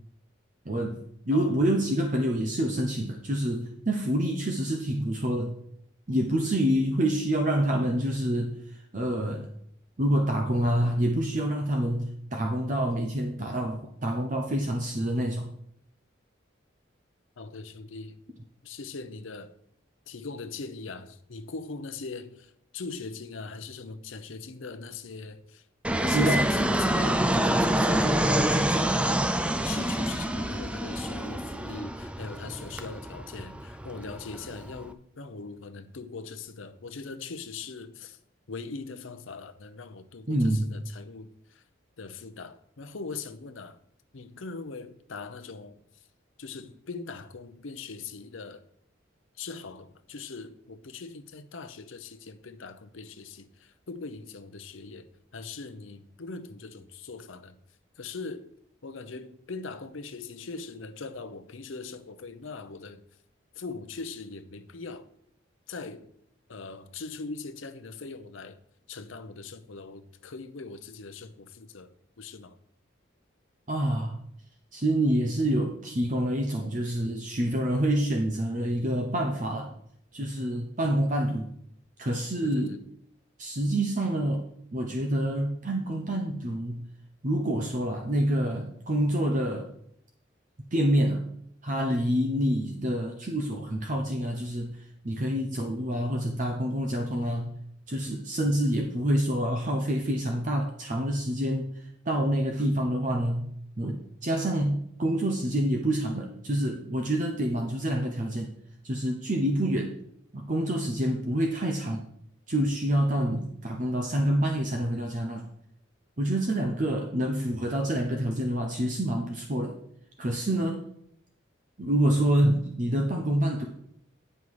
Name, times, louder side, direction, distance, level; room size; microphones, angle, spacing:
voice 1, 0.6-1.0 1.3-5.6 6.1-9.5 10.0-15.5 26.1-26.4 40.3-40.7 73.7-74.2 74.7-79.7 80.1-81.5 82.0-82.8 83.4-86.9 87.2-89.7 90.7-91.3 91.6-97.5 97.9-103.5 103.8-108.5 108.8-110.0 110.3-112.0 112.5-115.5 116.2-119.8 120.2-120.9 121.8-123.6, right 1 dB, 40° right, 0.8 m, -27 dB
voice 2, 1.3-1.7 17.4-18.2 18.6-19.5 20.1-25.7 26.0-29.3 29.6-38.2 38.5-41.6 42.0-43.8 44.1-45.8 46.4-48.7 49.4-55.1 55.3-57.6 58.0-58.5 58.8-63.0 63.5-65.1 65.7-66.1 66.5-68.6 68.9-72.6 82.4-82.8, left 4 dB, 80° left, 0.7 m, -41 dB
Fixed-wing aircraft airplane, 25.8-34.9, right 1 dB, 5° right, 0.3 m, -27 dB
9.8 x 5.5 x 4.8 m
head